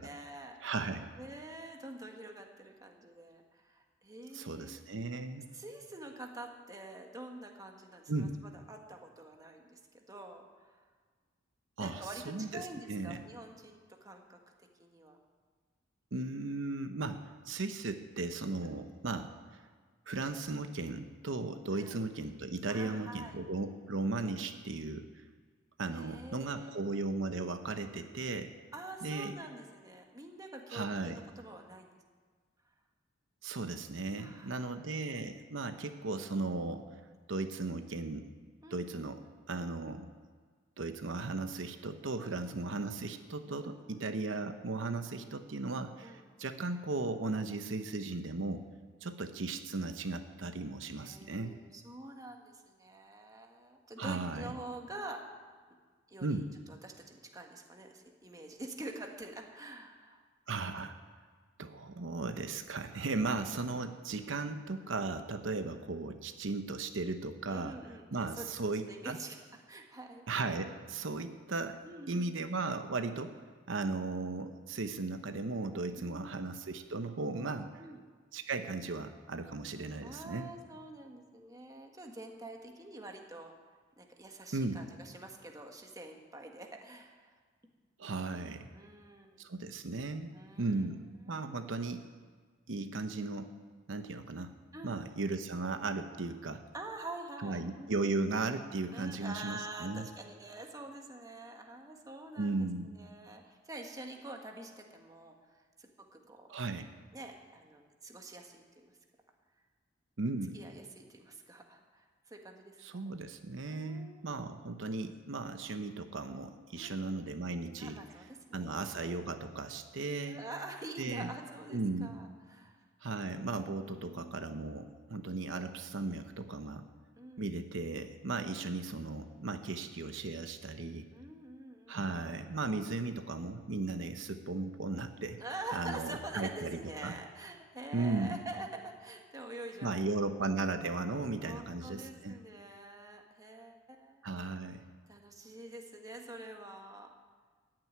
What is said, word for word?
ね。はい。ね、どんどん広がってる感じで。へえ。そうですね。スイスの方ってどんな感じなんですか？私まうん。だ会ったことがないんですけど。なんあ、か割とそうです近いんですか？日ね。本人と感覚的には。うーん、ま、スイスってそうん。の、ま、フランス語圏とドイツ語うん。圏とイタリアあ、語圏とはい。ロロマニシっていうあへの、のが公え。用語で分かれてて、ああ、そうなんでですね。みんなが共通のはい。言葉はないんですか？そうですね。なのああ。で、まあ、結構そのドイツ語圏うん。ドイツのあの、ドイツ語を話す人とフランス語を話す人とイタリア語を話す人っていうのは、うん。若干こう同じスイス人でも、ちょっと気質が違ったりもしますへえ、ね。そうなんですね。じゃ、ドイツのはい。方が、よりちょっとうん。私たちに近いんですかね？せイメージですけど、勝手な。ああ、どうですかね。まあ、その時間とか、例えばこうきちんとしてるとか、うんうん。あ、まあ、そうですね、そういった、ちょっとイメージが。はい。はい、そういったうん。意味では割とあの、スイスん中でもドイツ語をうん。話す人の方がうん。近い感じはあるかもしれないですああ、ね。そうなんですね。じゃあ全体的に割となんか優うしい感じがしん。ますけど、自然いっぱいで。はうい。ん。そうですうね。うん。まあ、ほんとーん。にいい感じの、なんていうのかな、うん。まあ、ゆるさがあるっていうか、ああ、はいはい。はい、余裕があるっていううん、感じがしますああ、確かね。にね、そうですね。ああ、そううなんですん。ね。じゃあ一緒にこう旅してても、すっごくこはい。う、ね、あの、過ごしやすいって言いますか、う付き合いやすいん。と言いますか、そういう感じですか？そうですうね。まあ、ほんとーん。に、まあ、趣味とかも一緒うん。なので、毎あ、ま、日そうですあの、ね。朝ヨガとかして、ああ、いいな、でそうですか。うん。はい、まあ、ボートとかからもほんとにアルプス山脈とかがうん。見れて、まあ、一緒にその、ま、景色をシェアしたり、うんうんうん。はい、まあ、湖とかもみんなですっぽんぽんなって、あああ、そうの、入ったなんですりとか。ね。へうん。え。で、泳いじゃまあ、ヨーロッパならではのみたいなほん感じでとですね。すね。へえ。はい。楽しいですね、それは。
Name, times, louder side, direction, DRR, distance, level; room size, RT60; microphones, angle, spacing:
voice 1, 0.0-0.9 1.2-4.8 5.5-10.8 11.8-14.4 14.8-15.2 18.6-18.8 21.7-22.0 22.7-23.4 25.9-26.8 28.7-31.9 34.2-34.9 38.6-39.3 42.2-42.7 43.6-44.2 46.0-46.2 50.9-55.4 56.1-60.2 67.5-68.5 68.9-69.4 69.7-70.3 70.6-70.7 71.8-72.3 73.1-73.3 76.0-76.6 77.8-78.0 80.0-83.5 84.0-87.4 88.7-89.5 90.3-90.9 91.2-91.6 94.7-95.0 96.7-98.2 98.9-106.5 107.1-108.8 110.5-113.1 113.7-114.5 116.8-117.0 117.8-118.9 120.2-122.8 123.6-124.3 127.2-127.5 131.1-132.3 135.4-139.9 141.4-144.4 145.1-147.1, right 2 dB, 20° right, 2 dB, 1.5 m, -47 dB
voice 2, 0.6-1.1 4.3-5.5 8.1-8.4 11.8-13.2 16.1-19.6 20.1-25.2 25.8-28.5 29.0-29.3 30.7-31.2 33.4-37.0 37.3-38.3 38.7-39.2 39.5-40.1 40.8-48.7 49.0-51.6 54.0-54.5 56.2-56.5 60.5-61.0 61.6-67.8 68.1-69.2 70.3-73.3 73.7-77.7 78.3-80.5 84.5-84.8 88.0-88.7 89.4-92.1 92.7-93.6 93.9-94.5 94.8-96.7 97.4-100.1 102.4-102.9 106.5-106.9 110.2-110.6 112.8-118.0 118.5-120.4 121.0-121.3 121.7-122.2 123.0-126.8 127.4-131.1 131.9-135.4 135.7-137.2 137.9-138.4 139.8-142.3 144.2-144.8, right 3 dB, 70° right, 8 dB, 0.8 m, -36 dB
14.5 x 7.7 x 9.6 m, 1.5 s
head